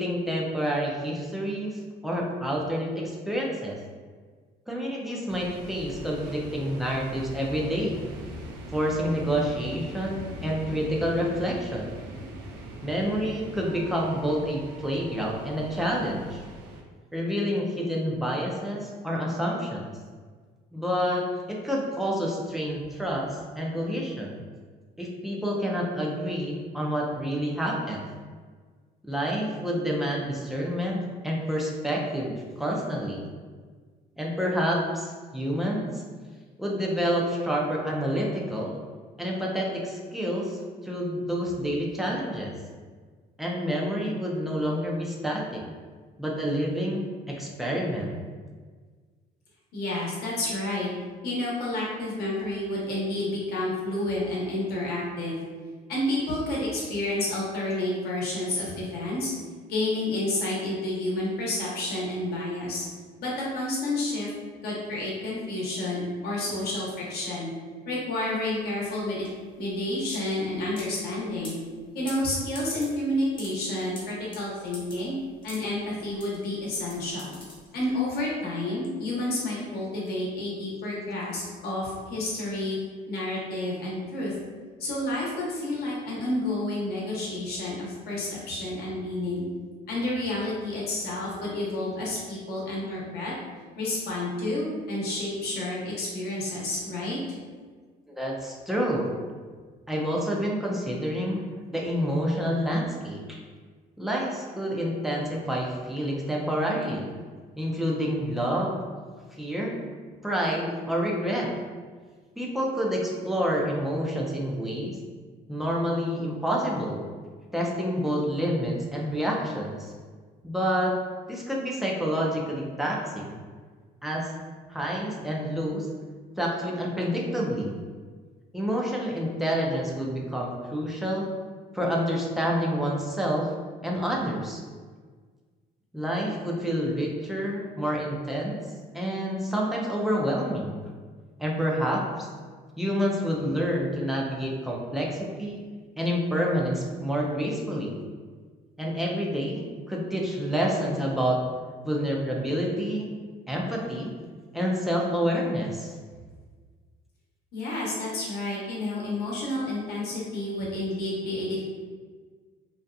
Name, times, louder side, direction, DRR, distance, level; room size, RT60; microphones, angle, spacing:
voice 1, 0.0-3.8 4.7-8.0 8.7-11.9 12.8-16.4 17.1-19.9 20.7-24.4 25.0-28.1 29.0-33.2 34.2-35.9 36.6-38.7 39.2-42.5 43.4-45.6 46.2-48.1 98.1-99.1 99.9-101.4 101.7-103.4 104.0-107.1 107.6-108.8 109.3-109.8 110.2-111.5 112.4-115.0 115.5-117.0 117.5-119.9 120.4-121.0 121.3-123.4 124.0-124.3 124.7-125.9 126.4-127.7 128.5-131.3 131.7-133.5 133.8-134.6 135.9-138.6 138.9-140.8 141.4-142.3 142.8-145.6 146.0-148.0 148.8-151.4 151.8-153.1 153.5-154.1 154.5-155.9, equal, ahead, -3 dB, 0.5 m, -28 dB
sound 1, 5.3-16.8, equal, 90° right, 0.4 m, -41 dB
voice 2, 49.7-50.9 51.2-55.4 55.9-59.3 59.7-62.8 63.2-64.3 64.6-67.5 67.9-69.3 69.6-71.6 71.9-75.1 75.4-77.4 77.7-82.8 83.1-84.4 84.8-89.5 89.9-93.3 93.8-97.2 157.5-161.6, left 1 dB, 65° left, -5 dB, 0.9 m, -30 dB
sound 2, 68.2-78.1, equal, 30° left, 1.0 m, -45 dB
2.7 x 2.3 x 2.3 m, 1.5 s
cardioid pair, 110°, 17 cm